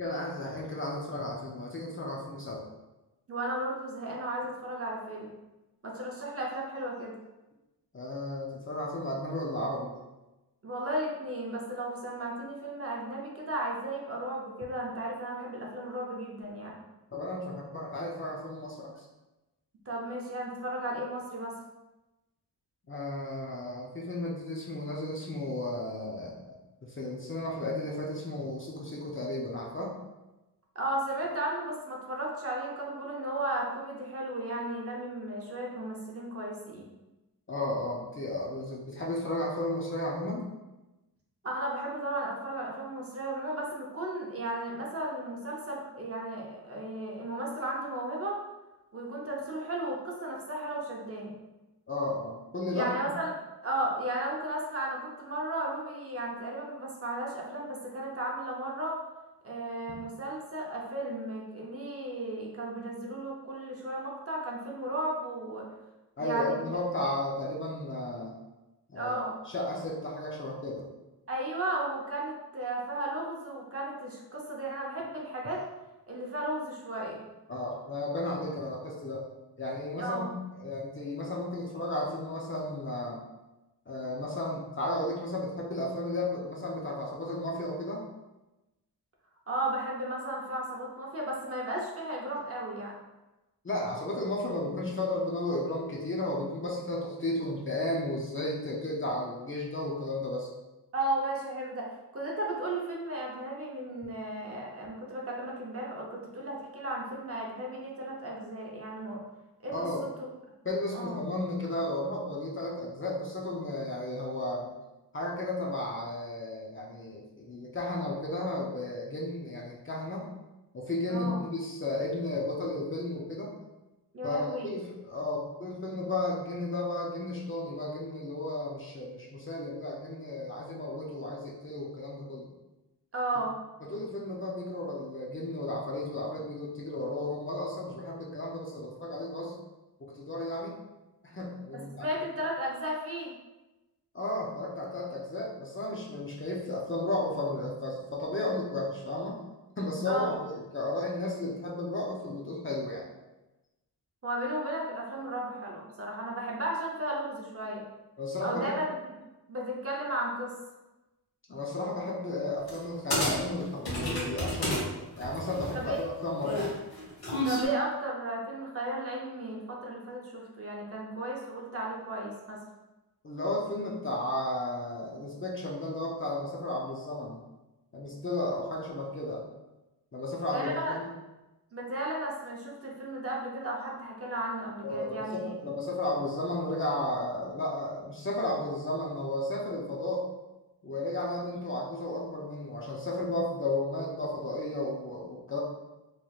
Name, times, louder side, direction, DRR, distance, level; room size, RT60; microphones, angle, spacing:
voice 1, 0.0-2.6 7.9-9.9 17.1-19.1 22.9-29.9 37.5-40.5 51.9-52.9 59.9-60.0 66.2-68.4 68.9-70.8 77.5-79.2 79.6-83.2 83.9-88.0 93.6-100.5 109.7-110.0 110.6-114.7 115.1-120.3 120.7-123.5 124.2-132.5 133.8-139.6 140.0-140.8 141.2-142.1 144.1-149.4 149.8-153.0 158.2-158.8 161.5-166.7 173.2-177.4 177.9-179.4 180.1-181.1 184.8-190.3 190.8-195.6, left 1 dB, 30° left, -3 dB, 0.5 m, -34 dB
voice 2, 3.3-5.3 5.8-7.2 10.6-16.8 19.9-21.6 30.7-36.8 41.4-48.4 48.9-51.4 52.7-53.4 53.6-59.0 59.4-65.6 66.2-66.6 68.9-69.3 71.3-75.6 76.1-77.2 80.0-80.3 89.5-92.9 100.9-109.2 109.6-110.3 110.9-111.2 121.1-121.4 124.1-124.7 133.1-133.5 142.0-143.3 150.1-150.3 154.2-157.8 158.4-158.9 159.5-160.5 165.7-166.0 167.4-172.6 180.5-181.0 181.7-185.4, right 1 dB, 35° right, -2 dB, 0.6 m, -34 dB
sound 1, 162.7-162.8 163.1-164.8 165.2-167.6, equal, 65° left, 1.4 m, -31 dB
4.4 x 3.1 x 2.3 m, 1.0 s
wide cardioid pair, 180°, 40 cm